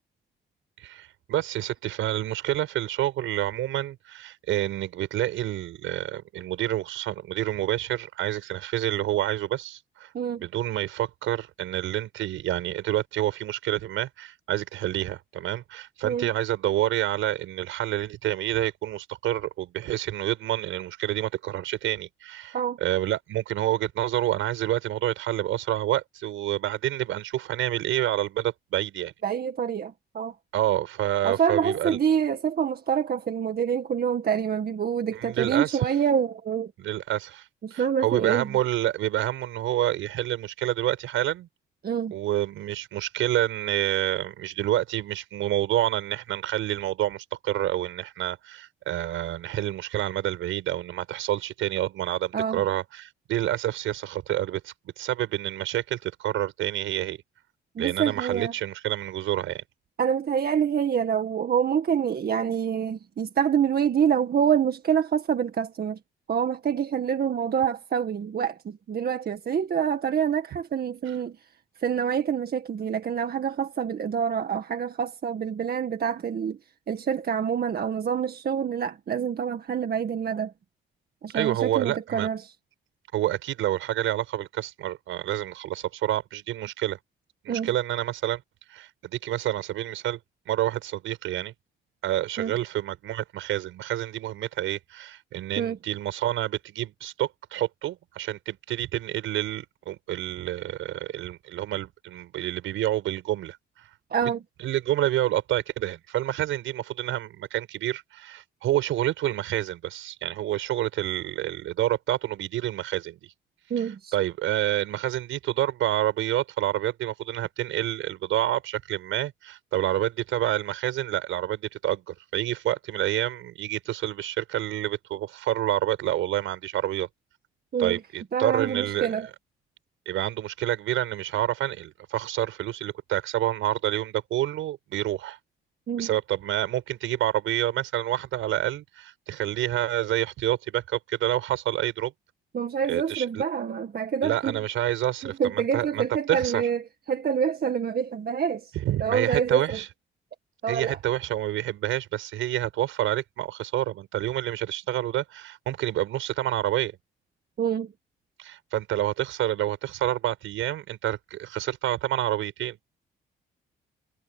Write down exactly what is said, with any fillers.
بس يا ستي، فالمشكلة في الشغل عموما انك بتلاقي ال- المدير، وخصوصا المدير المباشر، عايزك تنفذي اللي هو عايزه بس، مم. بدون ما يفكر ان اللي انت يعني دلوقتي هو في مشكلة ما عايزك تحليها. تمام. فانت مم. عايزة تدوري على ان الحل اللي انت تعمليه ده يكون مستقر، بحيث انه يضمن ان المشكلة دي ما تتكررش تاني. اه. آه لا، ممكن هو وجهة نظره انا عايز دلوقتي الموضوع يتحل بأسرع وقت، وبعدين نبقى نشوف هنعمل ايه على المدى البعيد يعني. بأي طريقة، اه. اه ف... عشان بحس فبيبقى دي صفة مشتركة في المديرين كلهم تقريبا، بيبقوا ديكتاتوريين شوية للأسف، ومش للأسف. فاهمة هو في بيبقى ايه. همه ال... بيبقى همه ان هو يحل المشكلة دلوقتي حالا، مم. ومش مشكلة ان مش دلوقتي، مش موضوعنا ان احنا نخلي الموضوع مستقر، او ان احنا آه، نحل المشكلة على المدى البعيد، او ان ما تحصلش تاني، اضمن عدم اه. تكرارها. دي للأسف سياسة خاطئة بت- بتسبب ان المشاكل تتكرر تاني هي هي، لان بص، انا ما هي حلتش المشكلة من جذورها يعني. انا متهيألي هي لو هو ممكن ي- يعني يستخدم الواي دي لو هو المشكلة خاصة بالكاستمر، فهو محتاج يحل له الموضوع فوري وقتي دلوقتي. بس دي بتبقى طريقة ناجحة في ال في ال في نوعية المشاكل دي. لكن لو حاجة خاصة بالإدارة أو حاجة خاصة بالبلان بتاعة ال- الشركة عموما أو نظام الشغل، لا، لازم طبعا حل بعيد المدى عشان ايوه، هو المشاكل ما لا، ما تتكررش. هو اكيد لو الحاجة ليها علاقة بالكاستمر آه، لازم نخلصها بسرعة، مش دي المشكلة. مم. المشكلة ان انا مثلا اديكي مثلا على سبيل المثال، مره واحد صديقي يعني آه، مم. شغال في مجموعه مخازن. مخازن دي مهمتها ايه؟ ان مم. انت المصانع بتجيب ستوك تحطه عشان تبتدي تنقل لل ال- ال- اللي هم ال- اللي بيبيعوا بالجمله. بت- اه. اللي الجمله بيبيعوا القطاع كده يعني. فالمخازن دي المفروض انها مكان كبير، هو شغلته المخازن بس، يعني هو شغله ال- الاداره بتاعته انه بيدير المخازن دي. مم. طيب آه، المخازن دي تدار بعربيات، فالعربيات دي المفروض انها بتنقل البضاعة بشكل ما. طب العربيات دي تبع المخازن؟ لا، العربيات دي بتتأجر. فيجي في وقت من الأيام يجي يتصل بالشركة اللي بتوفر له العربيات، لا والله ما عنديش عربيات. مم. طيب ده يضطر عنده ان ال... مشكلة. يبقى عنده مشكلة كبيرة، ان مش هعرف انقل، فاخسر فلوس اللي كنت هكسبها النهاردة، اليوم ده كله بيروح مم. بسبب. طب ما ممكن تجيب عربية مثلا واحدة على الأقل، تخليها زي احتياطي باك اب كده لو حصل أي دروب. ما مش عايز آه، تش... يصرف بقى، ما انت كده. لا انا مش عايز اصرف. طب ما انت جيت انت له ما في انت الحته بتخسر. اللي الحته الوحشه اللي ما بيحبهاش، ما هو مش هي عايز حته يصرف. وحشه، اه، هي لا. حته وحشه وما بيحبهاش، بس هي هتوفر عليك م- خساره. ما انت اليوم اللي مش هتشتغله ده ممكن يبقى بنص ثمن عربيه. مم. فانت لو هتخسر لو هتخسر اربع ايام، انت رك- خسرت على ثمن عربيتين.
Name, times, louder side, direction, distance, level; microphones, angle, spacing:
voice 1, 0.8-10.1 10.4-29.1 30.5-32.0 35.1-35.9 36.8-37.4 37.7-41.5 42.1-57.2 57.8-59.6 81.3-82.3 83.1-87.0 87.4-88.4 88.7-90.2 90.5-91.5 92.0-103.6 104.6-113.3 114.1-127.1 127.8-129.3 130.1-135.4 136.0-142.1 142.9-143.4 144.2-146.6 148.7-149.9 150.7-157.0 158.4-163.0, right 13 dB, 85° right, 7.2 m, -28 dB
voice 2, 29.2-30.3 31.2-36.7 37.6-38.5 41.8-42.2 52.3-52.6 57.8-58.5 60.0-66.0 66.3-71.4 71.8-76.6 76.9-80.5 81.2-82.5 87.5-87.7 92.4-92.5 95.6-95.8 104.1-104.4 113.7-114.1 127.7-128.0 128.3-129.3 135.9-136.1 142.5-144.6 145.2-146.8 147.1-148.7 149.0-149.8 150.6-151.0 157.6-157.9, right 8 dB, 50° right, 1.9 m, -26 dB
cardioid pair, 90°, 20 cm